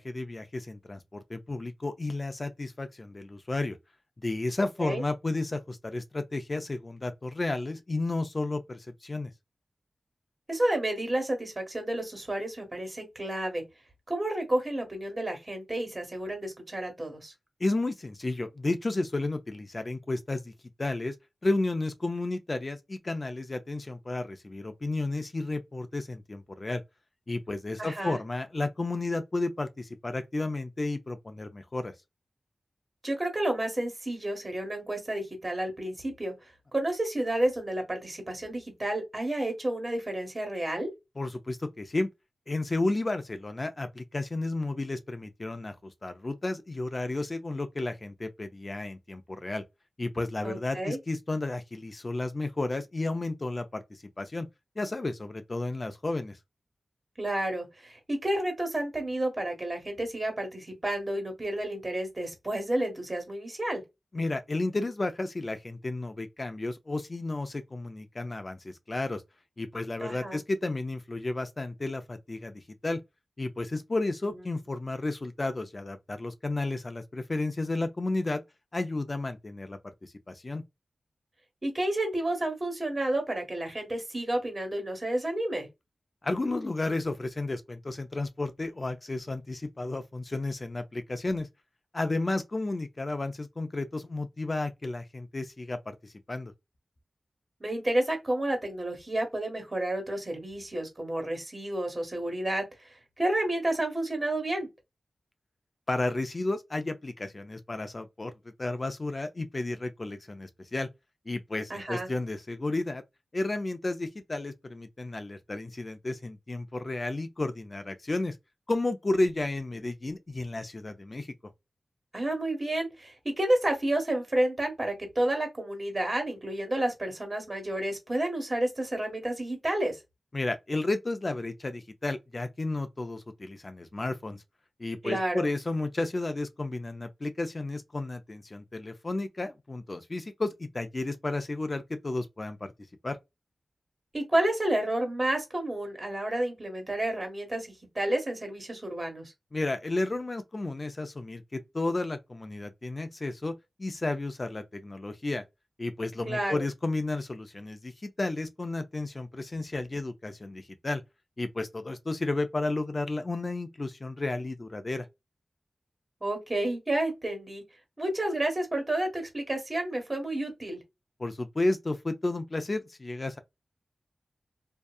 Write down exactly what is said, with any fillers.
porcentaje de viajes en transporte público y la satisfacción del usuario. De esa Ok. forma puedes ajustar estrategias según datos reales y no solo percepciones. Eso de medir la satisfacción de los usuarios me parece clave. ¿Cómo recogen la opinión de la gente y se aseguran de escuchar a todos? Es muy sencillo. De hecho, se suelen utilizar encuestas digitales, reuniones comunitarias y canales de atención para recibir opiniones y reportes en tiempo real. Y pues de esa Ajá. forma, la comunidad puede participar activamente y proponer mejoras. Yo creo que lo más sencillo sería una encuesta digital al principio. ¿Conoces ciudades donde la participación digital haya hecho una diferencia real? Por supuesto que sí. En Seúl y Barcelona, aplicaciones móviles permitieron ajustar rutas y horarios según lo que la gente pedía en tiempo real. Y pues la Ok. verdad es que esto agilizó las mejoras y aumentó la participación, ya sabes, sobre todo en las jóvenes. Claro. ¿Y qué retos han tenido para que la gente siga participando y no pierda el interés después del entusiasmo inicial? Mira, el interés baja si la gente no ve cambios o si no se comunican avances claros. Y pues la verdad Ajá. es que también influye bastante la fatiga digital. Y pues es por eso que Mm. informar resultados y adaptar los canales a las preferencias de la comunidad ayuda a mantener la participación. ¿Y qué incentivos han funcionado para que la gente siga opinando y no se desanime? Algunos lugares ofrecen descuentos en transporte o acceso anticipado a funciones en aplicaciones. Además, comunicar avances concretos motiva a que la gente siga participando. Me interesa cómo la tecnología puede mejorar otros servicios como residuos o seguridad. ¿Qué herramientas han funcionado bien? Para residuos hay aplicaciones para soportar basura y pedir recolección especial. Y pues en Ajá. cuestión de seguridad, herramientas digitales permiten alertar incidentes en tiempo real y coordinar acciones, como ocurre ya en Medellín y en la Ciudad de México. Ah, muy bien. ¿Y qué desafíos se enfrentan para que toda la comunidad, incluyendo las personas mayores, puedan usar estas herramientas digitales? Mira, el reto es la brecha digital, ya que no todos utilizan smartphones. Y pues por Claro. eso muchas ciudades combinan aplicaciones con atención telefónica, puntos físicos y talleres para asegurar que todos puedan participar. ¿Y cuál es el error más común a la hora de implementar herramientas digitales en servicios urbanos? Mira, el error más común es asumir que toda la comunidad tiene acceso y sabe usar la tecnología. Y pues lo mejor Claro. es combinar soluciones digitales con atención presencial y educación digital. Y pues todo esto sirve para lograr la- una inclusión real y duradera. Ok, ya entendí. Muchas gracias por toda tu explicación, me fue muy útil. Por supuesto, fue todo un placer. Si llegas a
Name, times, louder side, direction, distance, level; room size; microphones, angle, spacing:
voice 1, 0.0-3.8 4.2-9.3 17.6-20.5 20.8-21.1 21.4-26.8 27.3-31.9 41.2-42.1 42.5-49.6 50.0-54.5 54.8-56.4 64.1-69.2 69.6-73.0 73.4-78.4 78.7-80.6 86.2-91.5 91.9-96.5 105.9-108.3 108.6-110.9 111.3-113.0 113.3-118.4 118.7-121.3 130.3-134.4 134.8-142.7 143.0-143.2 149.5-153.5 153.8-155.4 155.8-161.0 161.4-165.1 171.2-173.4, left 2 dB, 45° left, 0.5 m, -32 dB
voice 2, 10.5-13.6 14.1-17.3 27.8-28.2 33.0-36.3 36.7-40.9 50.4-51.0 57.2-63.8 70.0-70.4 81.6-85.7 97.6-104.7 111.7-112.1 122.1-130.0 135.0-135.5 144.1-149.3 156.2-156.7 166.2-167.6 168.0-170.8, right 1 dB, 35° right, 1.4 m, -30 dB
2.7 x 2.2 x 2.2 m
cardioid pair, 45°, 0 cm